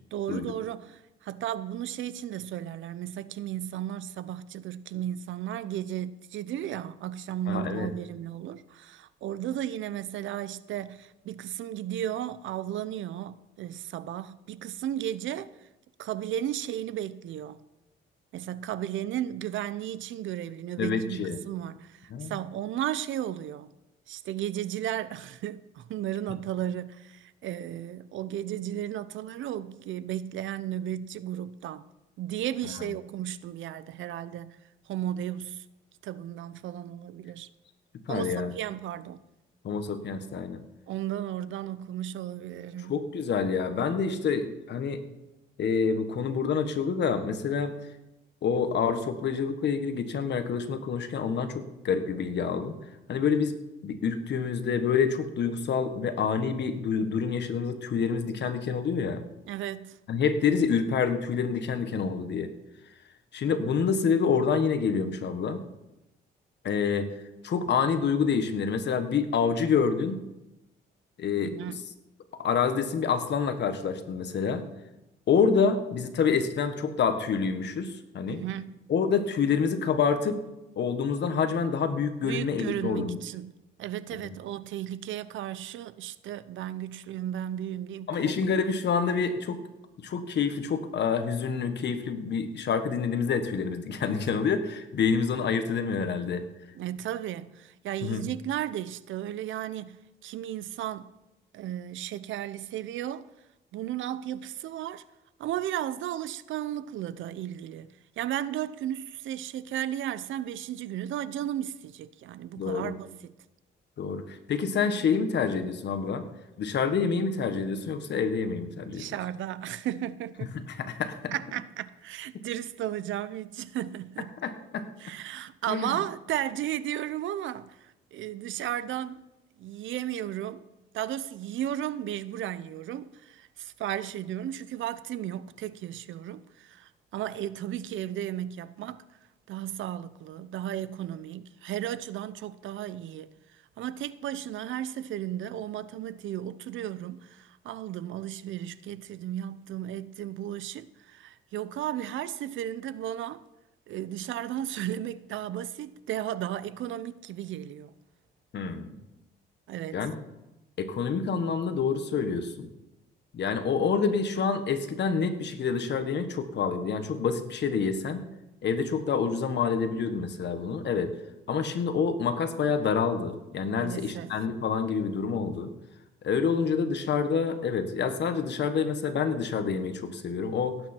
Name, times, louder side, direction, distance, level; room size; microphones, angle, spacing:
voice 1, 0.1-15.7 16.0-17.6 18.3-23.7 24.1-31.8 32.2-35.6 36.0-37.5 38.1-39.2 40.9-42.9 59.5-60.0 71.4-71.8 78.3-78.8 82.2-88.3 96.7-101.1 101.5-103.3 103.7-105.0 105.4-107.9 108.2-113.3 118.9-120.6 121.3-124.3 125.0-129.2 129.6-130.7 130.9-139.0 139.5-153.4 153.9-157.9 159.7-160.0 173.7-174.3, right 11 dB, 75° right, 0.7 m, -34 dB
voice 2, 7.5-7.9 20.8-21.4 22.1-22.3 38.1-38.5 39.6-40.6 42.9-45.0 45.6-47.8 48.4-52.8 53.1-59.2 60.1-62.5 63.3-65.6 66.6-67.1 67.4-70.2 71.2-71.6 72.4-74.7 75.3-78.4 78.9-80.4 80.8-83.2 88.1-89.6 90.0-96.4 98.0-98.2 112.6-112.9 114.0-116.3 116.6-119.1 120.7-121.3 124.4-124.8 125.7-125.9 158.5-159.0 159.9-160.2 160.8-162.7 163.3-168.2 168.6-171.1 171.5-175.7 176.2-180.8, left 6 dB, 60° left, 1.5 m, -27 dB
17.5 x 9.2 x 4.5 m
cardioid pair, 90°, 20 cm